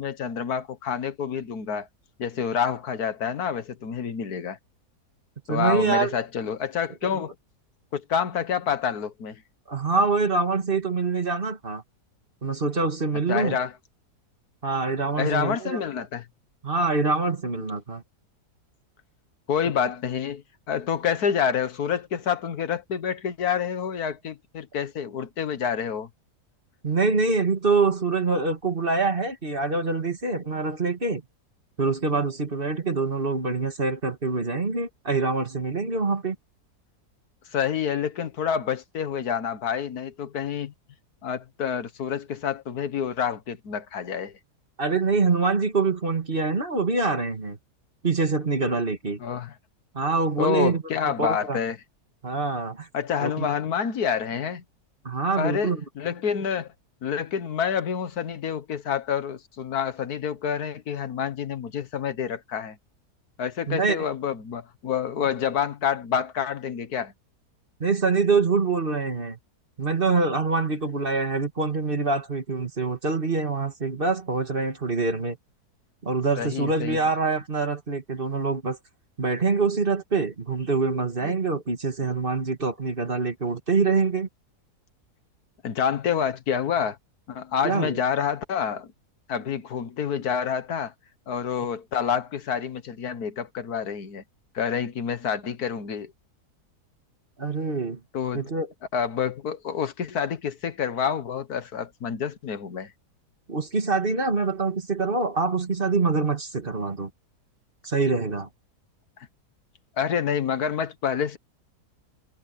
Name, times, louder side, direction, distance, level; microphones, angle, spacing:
voice 1, 0.0-1.9 2.2-4.6 5.5-7.3 7.9-9.4 13.3-13.7 15.2-16.2 19.5-26.1 37.5-40.7 41.2-44.3 49.2-49.5 50.4-51.8 52.9-54.6 55.4-56.7 57.0-62.8 63.4-67.1 76.4-77.0 81.2-81.3 85.6-87.0 87.3-88.9 89.3-90.9 91.3-94.2 94.5-96.1 98.1-98.5 98.9-102.9 110.0-111.4, left 7 dB, 65° left, 1.9 m, -28 dB
voice 2, 5.5-6.2 9.7-11.8 12.4-13.6 14.6-15.8 16.6-18.0 26.8-31.2 31.8-36.4 44.8-47.6 48.0-49.2 49.9-51.6 52.2-52.9 53.2-53.5 55.0-55.8 63.7-64.1 67.8-69.4 69.8-75.4 76.0-78.8 79.2-84.3 87.6-88.0 97.4-98.0 98.3-98.7 103.5-107.1 107.8-108.5, right 4 dB, 35° right, 2.2 m, -25 dB
omnidirectional pair, 1.7 m